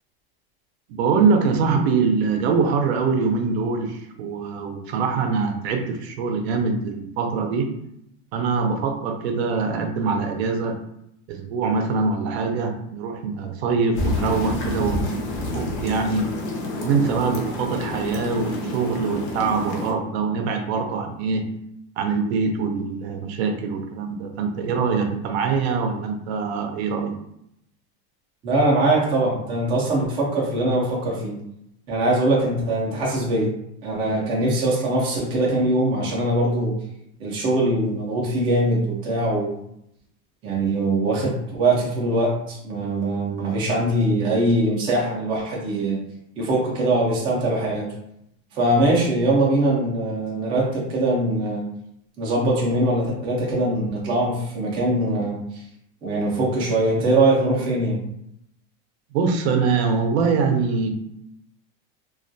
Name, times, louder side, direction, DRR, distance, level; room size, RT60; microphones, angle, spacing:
voice 1, 0.9-7.7 8.3-10.8 11.3-16.3 16.8-21.5 22.0-27.1 59.1-60.9, right 5 dB, 75° right, 5 dB, 0.5 m, -23 dB
sound 1, 13.9-19.9, left 2 dB, 55° left, 0.6 m, -28 dB
voice 2, 28.4-31.3 31.9-33.5 33.8-36.7 37.2-39.5 40.4-46.0 46.4-47.9 48.5-51.6 52.2-55.6 56.0-58.0, right 1 dB, 15° right, -4 dB, 0.3 m, -22 dB
2.2 x 2.1 x 2.5 m, 0.77 s
supercardioid pair, 165°, 33 cm